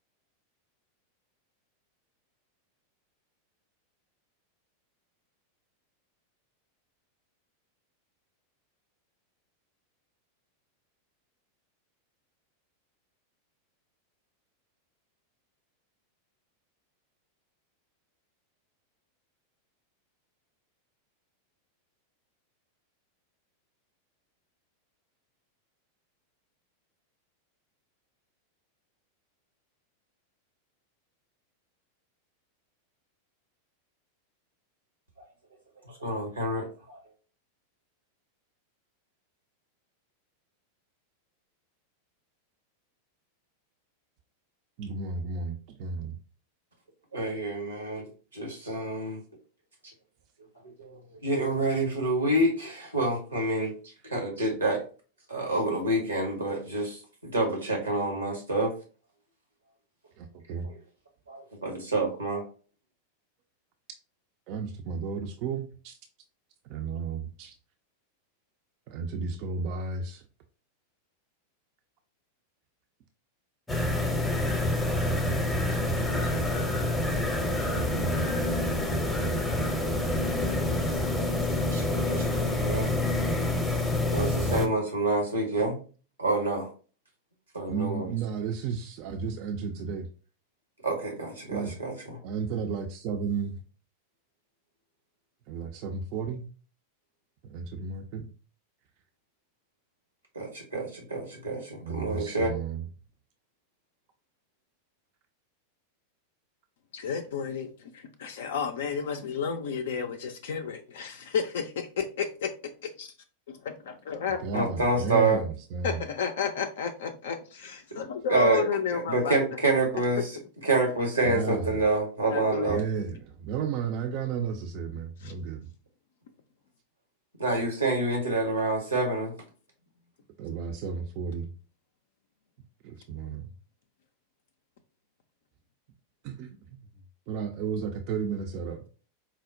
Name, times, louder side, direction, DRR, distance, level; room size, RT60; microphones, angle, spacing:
voice 1, 35.9-37.0 47.1-48.1 48.3-49.2 50.8-53.7 54.0-54.8 55.3-58.7 61.3-62.4 81.7-83.0 84.1-85.8 86.2-86.7 87.5-88.1 90.8-91.9 100.3-102.5 114.5-115.4 118.3-118.6 119.0-120.3 120.6-122.8 127.4-129.3, right 2 dB, 85° right, 1 dB, 0.8 m, -27 dB
voice 2, 44.8-46.2 60.2-60.7 64.5-66.0 66.6-67.5 68.9-70.2 74.6-76.5 77.7-78.2 84.1-84.6 87.7-90.1 91.5-91.7 92.2-93.6 95.5-96.5 97.4-98.3 101.8-102.8 114.4-116.0 121.2-121.9 122.6-125.6 130.4-131.5 132.8-133.5 136.2-136.8 137.3-138.8, right 5 dB, 45° right, 5 dB, 0.3 m, -33 dB
sound 1, 73.7-84.7, left 2 dB, 10° left, 0.6 m, -27 dB
voice 3, 106.9-112.5 112.8-113.1 113.5-114.6 115.8-119.4 120.2-120.3 122.3-122.8 125.2-125.3, left 6 dB, 60° left, 6 dB, 0.3 m, -32 dB
4.4 x 2.0 x 2.5 m, 0.37 s
figure-of-eight pair, 90°, 0 cm